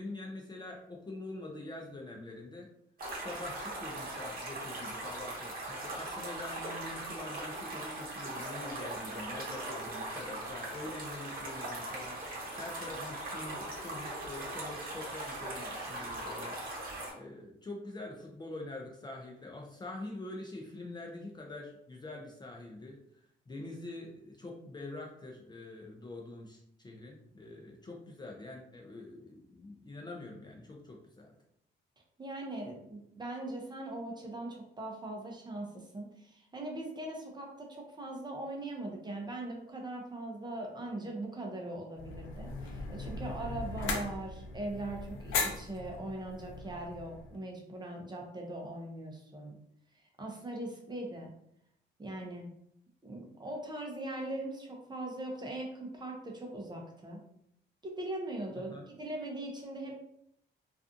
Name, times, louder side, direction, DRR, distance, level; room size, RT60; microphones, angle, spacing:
voice 1, 0.0-2.7 3.2-16.8 17.1-31.3 58.7-58.8, left 2 dB, 20° left, -1 dB, 0.5 m, -45 dB
sound 1, 3.0-17.1, right 1 dB, 45° right, 0.9 m, -40 dB
voice 2, 32.2-49.6 50.0-51.3 52.0-52.5 53.0-57.2 57.8-60.0, right 1 dB, 20° right, 0 dB, 0.6 m, -40 dB
sound 2, 42.0-47.3, left 4 dB, 85° left, 0.5 m, -38 dB
2.5 x 2.3 x 2.6 m, 0.73 s
cardioid pair, 90°, 20 cm